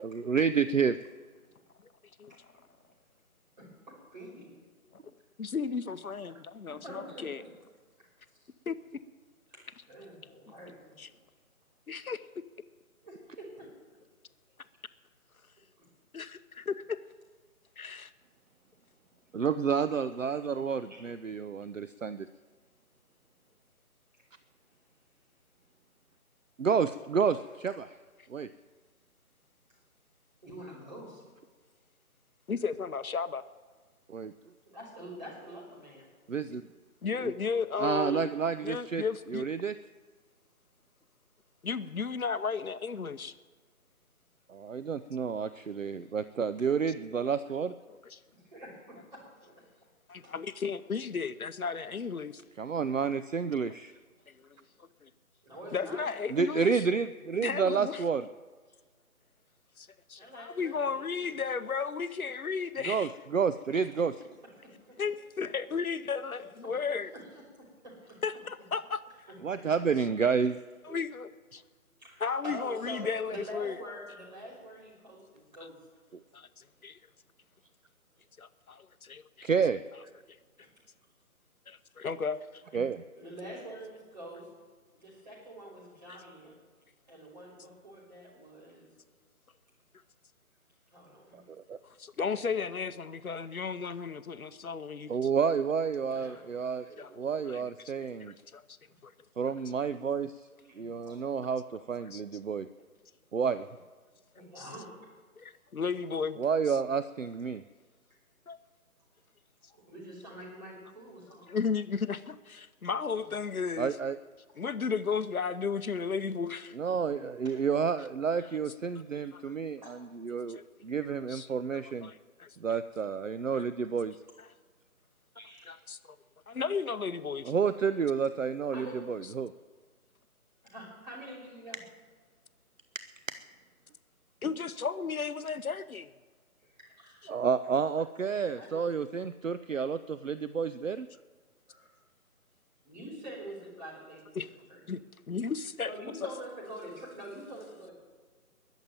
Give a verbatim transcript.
Read it here. Easy for friend. I know, snap cat. Look the other the other word, maybe you understand it. Ghost, ghost, شبح. Wait. You want a ghost? He said something about Shaba. Wait. That's the that's the lucky man. This is you you um, uh, like like this shit. You, you read it? You you not writing in English. Uh, I don't know actually, but uh, do you read the last word? We can't read it. That's not in English. Come on, man, it's English. That's not English. The, read, read, read the last word. How we gonna read that, bro? We can't read that. Ghost, ghost, read ghost. Read the last word. What's happening, guys? How we, how we gonna read that last word? The last word he posted is ghost. Okay. Okay. Okay. The last word was ghost. The second one was giant, and the one before that was. Don't say that last one because you don't want him to put no soul in you. Why? Why you are? You are? Why you are saying? From my voice, you know how to find Lady Boy. Why? Lady Boy. Why you are asking me? We just sound like like my whole thing is, I, I, what do the ghost guy do with you and the Lady Boy? No, you, you ha like you send him to me and you give him information that uh, I know Lady Boys. I know you know Lady Boys. Who tell you that I know Lady Boys? Who? How many do you know? You just told me they was in Turkey. Uh, uh, okay, so you think Turkey a lot of Lady Boys there? You said it was a lot of Lady Boys. You said it was a lot of Lady Boys.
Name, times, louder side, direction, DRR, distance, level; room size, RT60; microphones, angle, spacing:
voice 1, 0.0-1.0 19.3-22.3 26.6-27.9 28.3-28.5 34.1-34.3 36.3-36.6 37.2-37.3 37.8-39.0 39.3-39.7 44.5-47.8 52.6-53.9 56.3-58.3 62.9-64.1 69.4-70.6 70.9-71.0 79.4-79.8 82.7-83.0 91.5-91.8 95.1-98.3 99.4-100.4 100.8-102.7 103.3-103.7 106.4-107.6 113.8-114.2 116.7-122.1 122.6-124.1 127.4-129.5 137.3-141.1, right 6 dB, 60° right, 13 dB, 0.6 m, -30 dB
voice 2, 3.6-4.5 6.7-7.5 9.5-9.6 9.9-10.9 13.0-13.7 15.8-15.9 20.6-21.1 30.4-31.2 34.7-36.1 48.3-49.5 50.2-50.3 55.4-56.1 60.2-61.2 63.9-64.0 64.6-65.0 66.6-66.7 67.1-68.2 72.0-75.8 80.6-80.7 82.6-82.7 83.2-84.5 84.9-86.5 87.1-88.9 90.9-91.4 96.0-96.9 100.8-101.2 104.3-104.9 109.7-111.5 113.2-113.3 116.9-117.0 117.4-117.5 119.8-119.9 125.3-125.7 128.7-129.0 130.7-131.8 136.6-137.4 138.5-138.8 141.7-141.9 142.8-144.8 145.8-147.9, equal, 30° right, -3 dB, 5.6 m, -46 dB
voice 3, 5.4-7.4 8.7-9.0 11.0-11.1 11.9-12.3 16.1-17.0 17.8-18.1 32.5-33.4 37.0-38.3 38.6-39.5 41.6-43.3 47.9-48.2 50.1-52.4 54.3-54.4 55.0-55.1 55.7-56.8 57.4-58.0 59.8-63.1 65.0-67.1 68.2-69.0 70.9-71.6 72.2-73.8 76.3-76.5 76.8-77.0 78.4-79.5 81.7-82.6 86.1-86.2 92.0-95.1 97.0-97.6 98.2-98.6 99.0-99.1 102.1-102.2 104.6-104.7 105.4-106.4 108.5-108.6 111.5-113.9 114.6-116.8 119.3-119.4 120.5-120.6 121.3-121.5 121.8-122.8 123.5-123.6 125.7-126.0 126.5-127.5 134.4-136.1 144.4-144.5 144.9-145.0 145.3-146.3, left 5 dB, 70° left, 12 dB, 0.9 m, -34 dB
21.0 x 7.3 x 9.2 m, 1.4 s
figure-of-eight pair, 180°, 44 cm